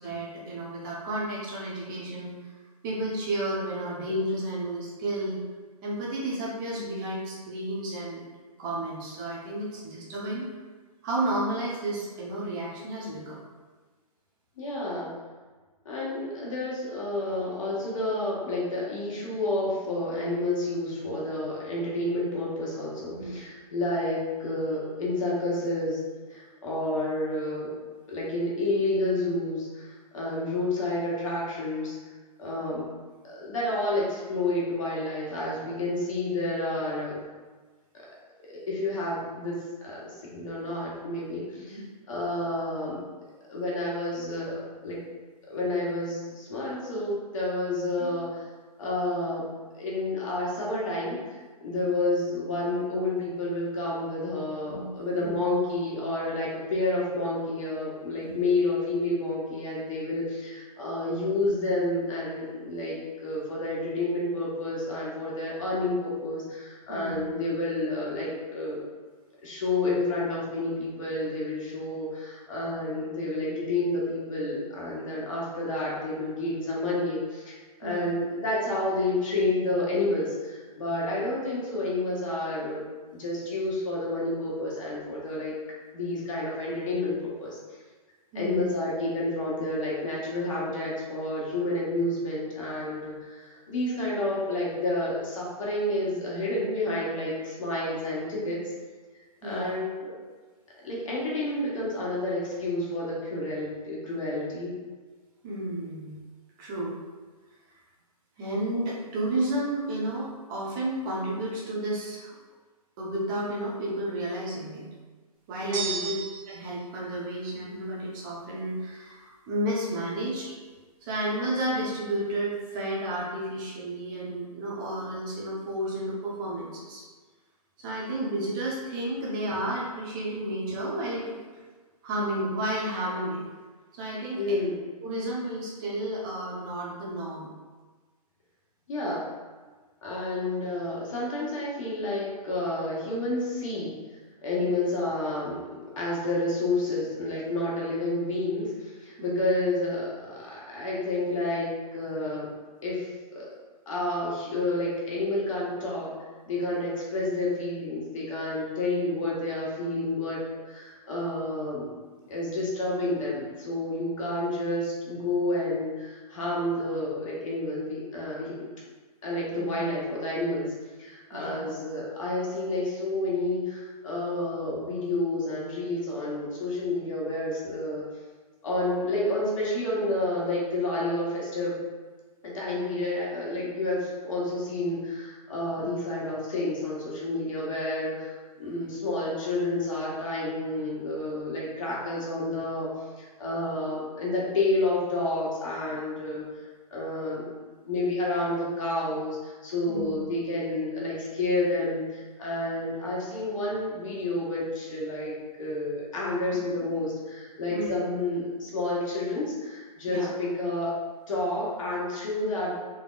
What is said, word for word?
and you know without context or education. People cheer when a dangerous animal is killed. Empathy disappears behind screens and comments. So I think it's disturbing how normalized this you know reaction has become. Yeah, and there's uh, also the like the issue of uh, animals used for the entertainment purpose also, like uh, in circuses or uh, like in illegal zoos and roadside attractions, um, that all exploit wildlife. As we can see, there are uh, if you have this uh, seen or not, maybe um, when I was uh, like when I was small, so there was uh, uh, in our summertime, there was one old people will come with her with a monkey or like a pair of monkey, uh, like male or female monkey, and they will uh, use them and like uh, for the entertainment purpose and for their earning purpose, Hmm. and they will uh, like uh, show in front of many people. They will show and they will entertain the people, and then after that they will gain some money, Hmm. and that's how they train the animals. But I don't think so animals are just used for the money purpose and for the like these kind of entertainment purpose. Hmm. Animals are taken from their like natural habitats for human amusement, and these kind of like the suffering is hidden behind like smiles and tickets, Yeah. and like entertainment becomes another excuse for the cruelty cruelty Hmm. True. And tourism, you know, often contributes to this uh, without, you know, people realizing it. Wildlife visits can help conservation, but it's often mismanaged. So animals are distributed, fed artificially, and you know, or else you know, forced into performances. So I think visitors think they are appreciating nature while it harming while harming it. So I think Mm. tourism will still uh, not the norm. Yeah, and uh, sometimes I feel like uh, humans see animals um, as the resources, like not a living beings, Hmm. because uh, I think like uh, if uh, hu- uh, like animal can't talk, they can't express their feelings, they can't tell you what they are feeling, what um is disturbing them, so you can't just go and harm the like animal be uh, uh, like the Hmm. wildlife or the animals. Yeah. As uh, I have seen like so many uh, videos and reels on social media where uh, on like on especially on uh, like Diwali or festive time period, uh, like you have also seen uh, these kind of things on social media where um, small childrens are tying uh, like crackers on the uh, in the tail of dogs, and uh, uh, maybe around the cows Hmm. so they can like scare them. And I've seen one video which uh, like uh, angers me the most, like Hmm. some small childrens Yeah. just pick a dog and threw that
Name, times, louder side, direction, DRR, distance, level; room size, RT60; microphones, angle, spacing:
voice 1, 0.0-2.4 2.8-5.4 5.8-8.2 8.6-10.5 11.0-13.4 23.1-23.3 41.7-41.8 48.0-48.1 54.7-54.8 55.2-55.3 58.2-58.3 66.9-67.2 77.8-78.1 88.3-88.6 94.1-94.2 99.4-99.8 105.4-106.2 106.6-107.0 108.4-112.3 113.0-114.8 115.5-116.1 116.5-120.5 121.0-127.0 127.8-131.4 132.0-133.4 133.9-134.6 135.0-137.5 144.6-144.7 149.2-149.4 162.2-162.3 169.5-169.8 171.3-171.6 199.9-200.1 207.7-207.9 210.1-210.3, right 1 dB, 30° right, -5 dB, 1.1 m, -32 dB
voice 2, 14.6-15.1 15.8-27.7 28.1-32.0 32.4-32.9 33.2-37.2 38.7-41.8 42.1-43.0 43.5-45.0 45.5-48.4 48.8-49.5 49.7-51.2 51.6-68.8 69.4-82.9 83.1-85.5 85.9-87.6 88.3-98.6 99.4-100.2 100.8-104.7 115.6-116.1 134.4-134.8 138.9-139.3 140.0-144.0 144.4-145.6 145.9-152.5 152.8-153.1 153.3-153.5 153.9-156.1 156.5-161.9 162.3-168.7 169.2-170.7 171.0-178.1 178.6-181.8 182.4-192.9 193.2-196.6 196.9-197.5 197.8-210.9 211.3-212.7, left 2 dB, 55° left, -5 dB, 1.4 m, -30 dB
sound 1, 115.7-116.7, right 5 dB, 55° right, 1.2 m, -33 dB
3.8 x 3.5 x 2.5 m, 1.4 s
figure-of-eight pair, 130°, 20 cm